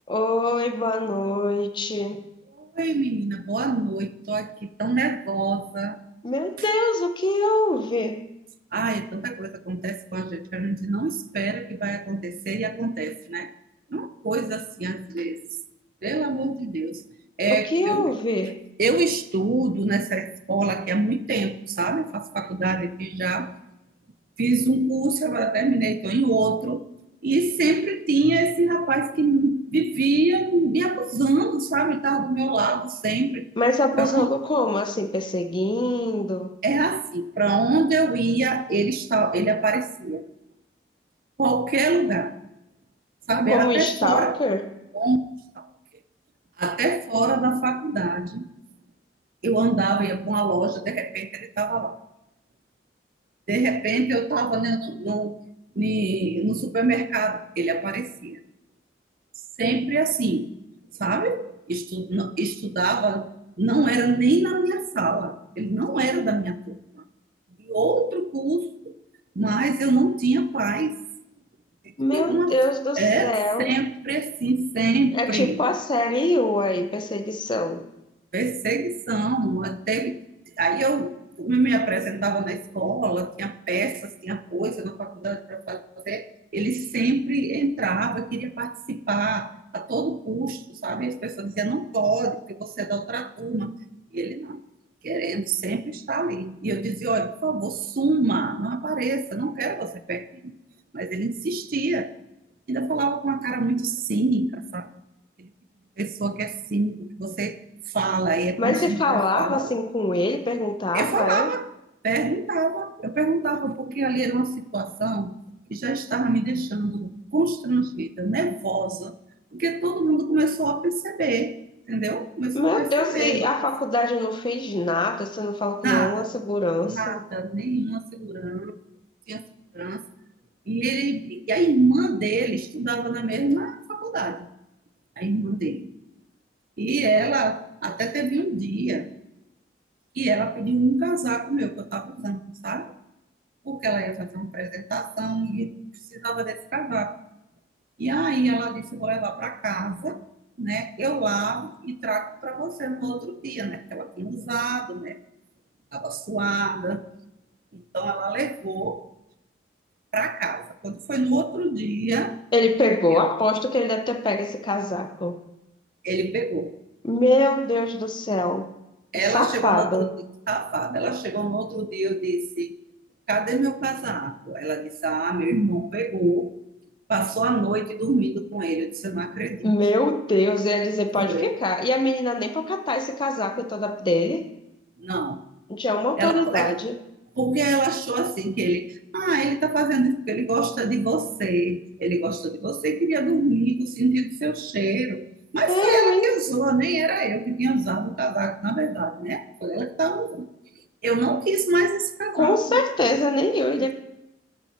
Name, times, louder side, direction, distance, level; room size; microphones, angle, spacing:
voice 1, 0.1-2.2 6.2-8.2 17.5-18.6 33.6-36.5 43.5-44.6 72.0-73.7 75.1-77.8 108.6-111.5 122.5-127.2 162.5-165.4 167.0-168.7 169.1-170.1 179.6-184.5 185.7-187.0 195.7-196.3 202.3-203.9, left 1 dB, 25° left, 0.7 m, -23 dB
voice 2, 2.6-6.0 8.7-13.5 13.9-15.4 16.0-17.0 17.4-18.1 18.8-23.6 24.4-26.8 27.2-33.4 33.9-34.3 36.6-40.2 41.4-42.3 43.3-44.4 44.9-45.2 45.6-45.7 46.6-48.5 49.4-52.0 53.5-55.3 55.8-58.4 59.6-60.5 61.0-63.3 63.6-66.8 67.6-68.9 69.4-71.0 72.1-72.5 73.0-75.6 78.3-80.2 80.6-86.3 86.5-93.7 94.1-94.6 95.0-100.5 100.9-102.1 102.7-104.9 105.4-105.5 106.0-107.6 107.9-109.7 110.9-111.7 112.0-115.3 115.7-119.1 119.5-121.6 121.9-123.7 125.8-126.3 126.8-128.8 129.3-129.4 129.7-130.0 130.7-134.5 135.2-135.9 136.8-139.1 140.2-142.9 143.7-145.7 146.1-147.1 148.0-150.2 150.6-155.2 155.9-157.0 157.7-159.0 160.1-162.4 163.1-163.3 166.0-166.7 169.1-170.1 170.5-172.7 173.3-176.5 177.1-179.7 181.2-181.6 185.0-185.4 186.2-186.8 187.4-195.3 195.5-200.5 201.0-202.8 203.8-203.9, right 3 dB, 50° right, 0.6 m, -25 dB
12.5 x 7.3 x 4.3 m
head